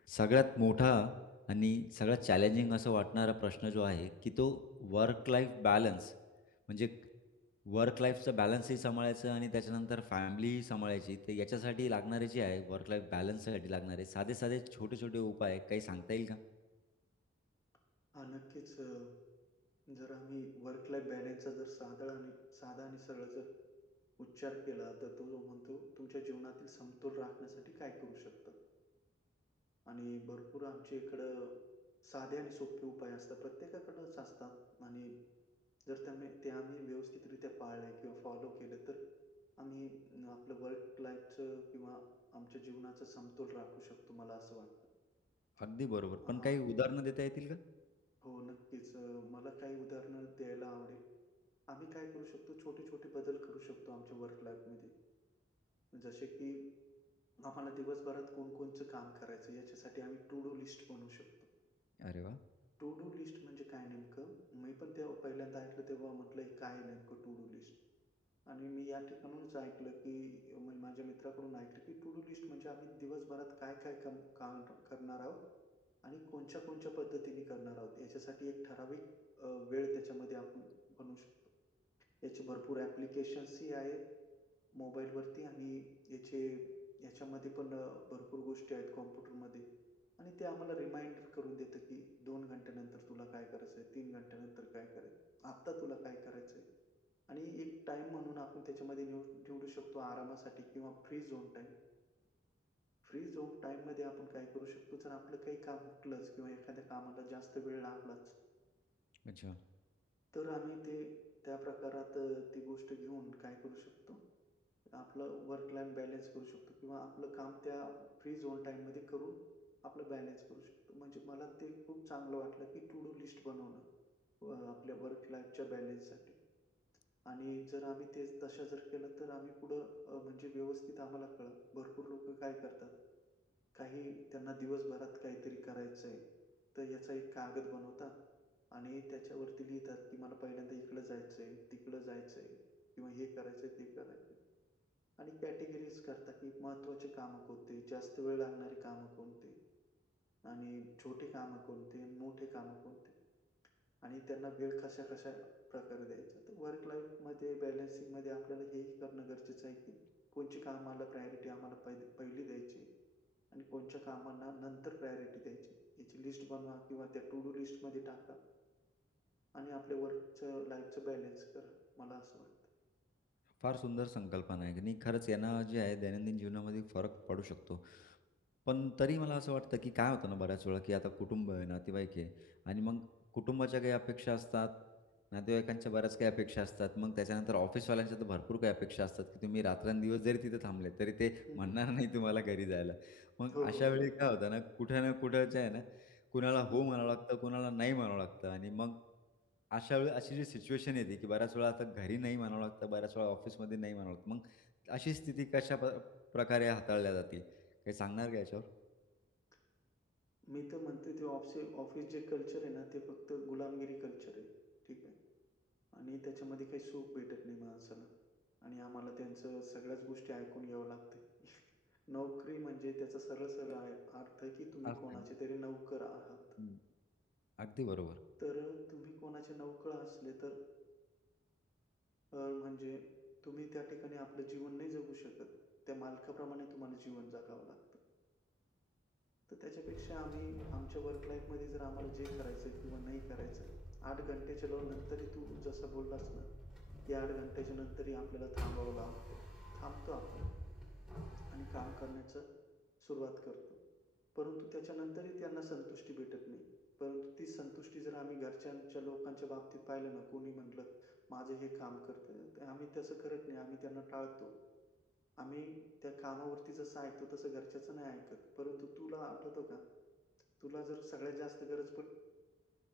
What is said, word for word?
सगळ्यात मोठा आणि सगळ्यात चॅलेंजिंग असं वाटणारा प्रश्न जो आहे, की तो वर्क लाईफ बॅलन्स म्हणजे वर्क लाईफचा बॅलन्सही सांभाळायचं आणि त्याच्यानंतर फॅमिलीही सांभाळायची. तर याच्यासाठी लागणारे जे आहे वर्क लाईफ बॅलन्ससाठी लागणारे साधे-साधे, छोटे-छोटे उपाय काही सांगता येईल का? हां, नक्कीच. अ, जर आम्ही वर्क लाईफ बॅलन्सचा जर साधा आणि साधा आणि सरळ जर उच्चार केला, तर तो जो म्हणतो, तुमच्या जीवनातील समतोल राखण्यासाठी काय करू शकता? आणि भरपूर आमच्या इकडं साधे आणि सोपे उपाय असतात. प्रत्येकाकडंच असतात आणि जर त्यामे ते आम्ही व्यवस्थितरित्या पाळले किंवा फॉलो केले, तर आम्ही अ, आपलं वर्क लाईफचं किंवा आमच्या जीवनाचा समतोल राखू शकतो, मला असं वाटतं. अगदी बरोबर. पण काही हां. उदाहरणं देता येतील का? हो, नक्कीच. अ, मला काही उदाहरणं द्यायला आवडेल. आम्ही काय करू शकतो, छोटे-छोटे बदल करू शकतो आमच्या वर्क लाईफमध्ये. जसे की आम्हाला दिवसभरात कोणकोणचं काम करायचं याच्यासाठी आम्ही टू डू लिस्ट बनवू शकतो. अरे वाह! टू डू लिस्ट म्हणजे काय नेमकं? मी पण तेव्हा पहिल्यांदा ऐकलं तेव्हा म्हटलं, काय आहे नेमकं टू डू लिस्ट? आणि मी या ठिकाणाहूनच ऐकलं, की मी माझ्या मित्राकडून ऐकलं, की टू डू लिस्ट म्हणजे आम्ही दिवसभरात काय-काय काम काम करणार आहोत आणि कोणत्या-कोणत्या पद्धतीने करणार आहोत. याच्यासाठी एक ठराविक अ, वेळ त्याच्यामध्ये आपण बनवू शकतो. याचे भरपूर ॲप्लिकेशन्सही आहेत मोबाईलवरती आणि याचे याच्यामध्ये पण अ, भरपूर गोष्टी आहेत कॉम्प्युटरमध्ये आणि ते आम्हाला रिमाइंडर करून देतं, की दोन घंट्यानंतर तुला काय करायचंय, तीन घंट्यानंतर काय करायचं, आत्ता तुला काय करायचंय आणि एक टाईम म्हणून आपण त्याच्यामध्ये निवड निवडू शकतो आरामासाठी किंवा free zone time. Free zone टाईममध्ये आपण काय करू शकतो, जर आपलं काही काम हुकलंच किंवा एखाद्या कामाला जास्त वेळ लागलाच, अच्छा. तर आम्ही ते त्या प्रकारात अ, ती गोष्ट घेऊन काय करू शकतो, आपलं वर्क लाईफ बॅलन्स करू शकतो किंवा आपलं काम त्या फ्री झोन टाईममध्ये करून आपलं बॅलन्स करू शकतो. म्हणजे मला ते खूप चांगलं वाटलं, की टू डू लिस्ट बनवणं अ, आपल्या वर्क लाईफच्या बॅलन्ससाठी. आणि जर आम्ही ते तशा जर केलं, तर आम्ही पुढं अ, म्हणजे व्यवस्थित आम्हाला कळेल. भरपूर लोकं काय करतात, काही त्यांना दिवसभरात काहीतरी करायचंय, तर याचा एक कागद बनवतात आणि त्याच्यावरती लिहितात, की मला पहिल्यांदा इकडं जायचंय, तिकडं जायचंय किंवा हे करायचंय, ते करायचंय आणि कॅटेगरीज करतात, की महत्त्वाची कामं कोणती, जास्त वेळ लागणारी कामं कोणती आणि छोटी कामं कोणती आणि मोठी कामं कोणती आणि त्यांना वेळ कशा-कशा प्रकारे द्यायचा. तर वर्क लाईफमध्ये बॅलन्सिंगमध्ये आपल्याला हेही करणं गरजेचं आहे, की कोणची कामाला प्रायोरिटी आम्हाला पहिली पहिली द्यायची आणि कोणत्या कामांना नंतर प्रायोरिटी द्यायची. याची लिस्ट बनवा किंवा त्या टू डू लिस्टमध्ये टाका आणि आपल्या वर्कचं लाईफचं बॅलन्स करा. मला असं वाटतं. फार सुंदर संकल्पना आहे आणि खरंच यानं जे आहे दैनंदिन जीवनामध्ये फरक पडू शकतो. पण तरी मला असं वाटतं, की काय होतं ना बऱ्याच वेळा, की आता कुटुंब आहे, नातेवाईक आहे आणि मग कुटुंबाच्या काही अपेक्षा असतात, नातेवाईकांच्या बऱ्याच काही अपेक्षा असतात. मग त्याच्यानंतर ऑफिसवाल्यांच्या तर भरपूर काही अपेक्षा असतात, की तुम्ही रात्रंदिवस जरी तिथे थांबले, तरी ते हं, हं. म्हणणार नाही तुम्हाला घरी जायला. मग हो, हो. अशा वेळी काय होतं ना, कुठे ना कुठं जे आहे ना, कुणाला हं, हो हं. म्हणावं लागतं, कुणाला नाही म्हणावं लागतं आणि मग अशा वेळी अशी जी सिच्युएशन येते, की बऱ्याच वेळा आता घरी नाही म्हणावं लागतं, बऱ्याच वेळा ऑफिसमध्ये नाही म्हणावं लागतं. मग अशी स्थिती कशा प प्रकारे हाताळल्या जातील? काही सांगणार का याच्यावर? मी तर म्हणतो ते ऑफिस ऑफिस जे कल्चर आहे ना, ते फक्त गुलामगिरी कल्चर आहे. ठीक आहे. आणि त्याच्यामध्ये काही सुख भेटत नाही माणसाला आणि आम्हाला त्यांचं सगळ्याच गोष्टी ऐकून घ्यावं लागतं. नोकरी म्हणजे त्याचा सरळ-सरळ आहे अर्थ, की तुम्ही अर्थ आहे. कोणाचे तरी नोकर आहात. हं. अगदी बरोबर. तर अ, तुम्ही कोणाचे नोकर असले तर अ, म्हणजे तुम्ही त्या ठिकाणी आपलं जीवन नाही जगू शकत. त्या मालकाप्रमाणे तुम्हाला जीवन जगावं लागतं. तर त्याच्यापेक्षा आम्ही आमच्या वर्क लाईफमध्ये जर आम्हाला जे करायचंय किंवा नाही करायचंय, आठ घंटेच्या ल नंतरही तू जसं बोललास ना, की आठ घंट्याच्या नंतरही आपल्याला थांबावं लागतं. थांबतो आपण आणि काम करण्याचं सुरुवात करतो. परंतु त्याच्यानंतरही त्यांना संतुष्टी भेटत नाही. परंतु ती संतुष्टी जर आम्ही घरच्यांच्या लोकांच्या बाबतीत पाहिलं ना, कोणी म्हटलं, "माझं हे काम करतंय." तर आम्ही तसं करत नाही. आम्ही त्यांना टाळतो. आम्ही त्या कामावरती जसं ऐकतो तसं घरच्याचं नाही ऐकत. परंतु तुला आठवतं का? तुला जर सगळ्यात जास्त गरज पडली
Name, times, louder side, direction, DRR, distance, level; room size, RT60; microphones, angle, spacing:
voice 1, 0.1-1.1 1.5-6.1 6.7-6.9 7.7-16.4 45.6-47.6 62.0-62.4 109.3-109.6 173.6-178.1 178.7-182.3 182.7-183.1 183.3-184.7 185.3-189.1 189.4-195.8 196.3-199.0 199.7-204.4 204.9-206.0 206.3-207.4 207.9-208.6 224.8-225.2 226.6-226.8 227.6-228.2, left 5 dB, 45° left, 14 dB, 0.3 m, -36 dB
voice 2, 18.1-19.1 19.9-23.5 24.2-28.5 29.9-31.5 32.0-34.5 34.8-35.1 35.9-39.0 39.6-42.0 42.3-44.7 46.2-46.5 48.2-51.0 51.7-54.9 55.9-56.7 57.4-61.2 62.8-67.7 68.5-75.4 76.0-79.0 79.4-80.7 81.0-81.2 82.2-84.0 84.7-86.7 87.0-89.6 90.2-95.1 95.4-96.6 97.3-101.7 103.0-108.2 110.3-111.1 111.4-114.2 114.9-117.9 118.2-119.4 119.8-123.8 124.4-126.2 127.2-132.9 133.7-136.2 136.7-138.1 138.7-142.6 143.0-144.2 145.2-149.5 150.4-153.0 154.0-155.4 155.7-160.0 160.3-162.9 163.5-165.6 166.0-168.4 169.5-171.7 172.0-172.5 191.5-191.7 193.5-193.9 196.7-196.8 210.4-214.5 214.9-215.1 215.9-218.1 218.6-221.6 222.1-226.4 228.4-230.6 232.3-233.0 233.4-235.5 235.9-237.8 239.5-243.7 244.0-246.5 247.1-249.4 249.7-250.4 251.5-252.5 253.0-253.8 254.3-256.6 257.0-264.5 265.4-269.8 270.6-272.0, equal, 15° left, 2 dB, 1.1 m, -48 dB
sound 1, 239.8-252.1, equal, 5° right, 2.0 m, -49 dB
12.0 x 4.6 x 5.7 m, 1.2 s
head